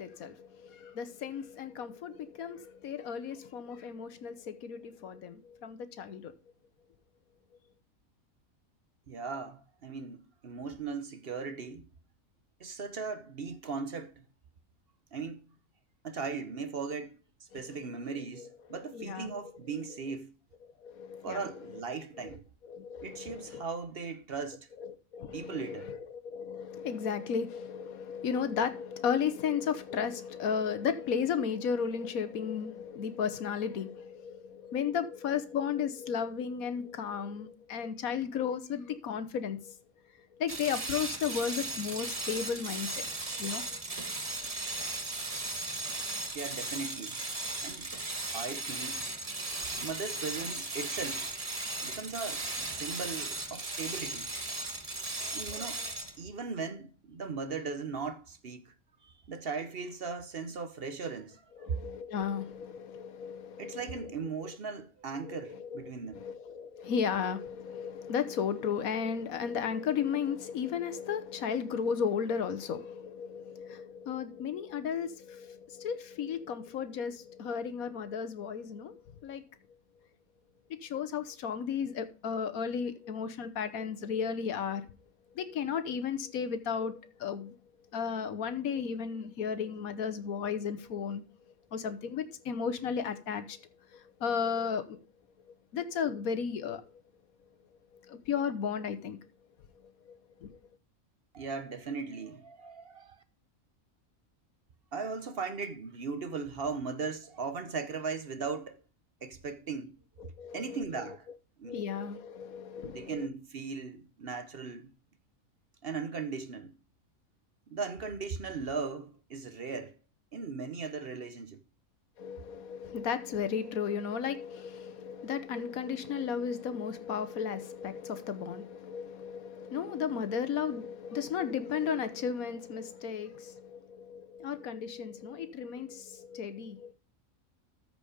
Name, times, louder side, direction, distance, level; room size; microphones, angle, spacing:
voice 1, 0.0-6.3 17.5-17.6 18.7-19.3 20.8-21.4 22.7-23.6 24.8-39.7 40.4-43.0 43.4-43.6 61.6-64.0 64.4-64.5 65.2-65.8 66.1-79.4 80.8-84.9 85.3-87.6 87.9-91.2 91.7-93.6 93.9-95.0 95.7-96.8 98.1-99.2 100.1-100.5 110.2-110.8 111.6-113.3 122.2-136.9, left 7 dB, 80° left, 1.4 m, -34 dB
voice 2, 9.1-11.9 12.6-14.3 15.1-15.5 16.0-20.3 21.2-22.5 23.0-24.7 25.3-25.9 46.1-47.2 47.6-47.9 48.3-49.1 49.8-51.3 51.8-54.3 55.3-55.8 56.2-58.7 59.0-61.8 63.6-66.2 101.3-103.2 104.9-108.8 109.2-110.0 110.5-111.3 111.6-111.8 112.8-114.9 115.8-116.7 117.7-119.9 120.3-121.6, right 5 dB, 50° right, 0.9 m, -38 dB
sound 1, 40.5-56.2, right 2 dB, 25° right, 1.4 m, -37 dB
13.5 x 5.0 x 5.0 m
omnidirectional pair, 1.5 m